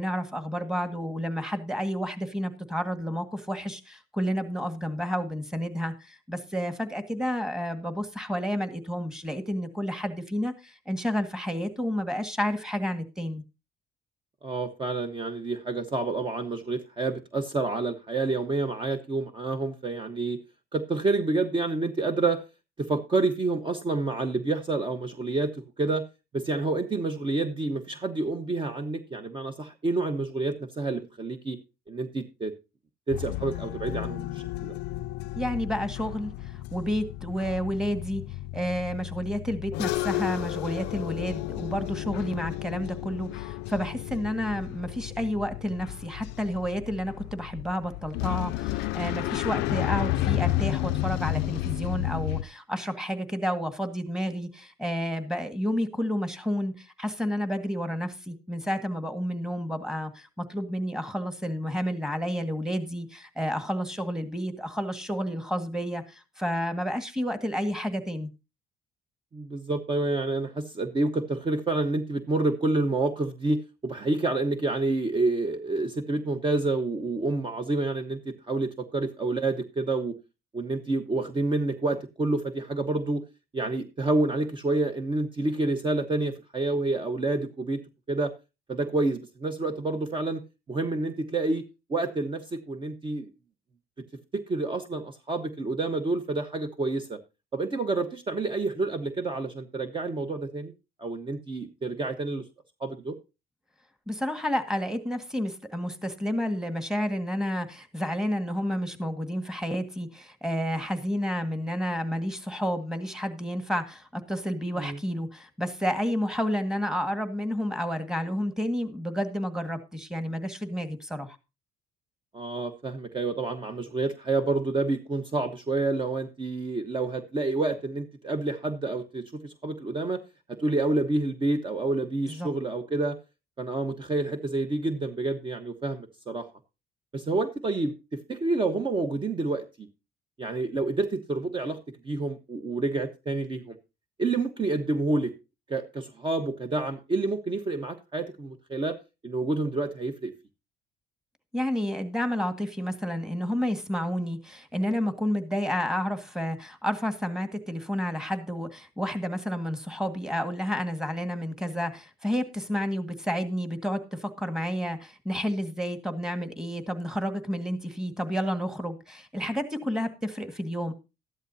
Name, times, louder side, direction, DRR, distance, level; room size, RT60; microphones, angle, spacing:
voice 1, 0.0-13.4 35.4-38.2 38.5-68.3 104.1-121.3 132.3-132.5 151.5-170.9, equal, 5° right, 8 dB, 1.8 m, -30 dB
voice 2, 14.4-20.4 20.7-22.4 22.8-26.0 26.3-31.6 31.9-32.5 33.1-34.7 69.3-80.1 80.5-83.2 83.5-87.8 88.1-88.3 88.7-90.4 90.7-91.6 91.9-93.3 94.3-97.2 97.5-100.7 101.0-102.4 102.8-103.1 114.8-115.0 122.3-130.2 130.5-133.2 133.6-136.5 137.1-139.9 140.4-141.8 142.0-143.8 144.2-145.3 145.7-149.0 149.2-150.3, right 2 dB, 30° right, 7 dB, 1.2 m, -28 dB
sound 1, 33.1-52.4, left 16 dB, 90° left, 0.5 m, -32 dB
13.5 x 11.5 x 2.8 m, 0.28 s
cardioid pair, 110°, 17 cm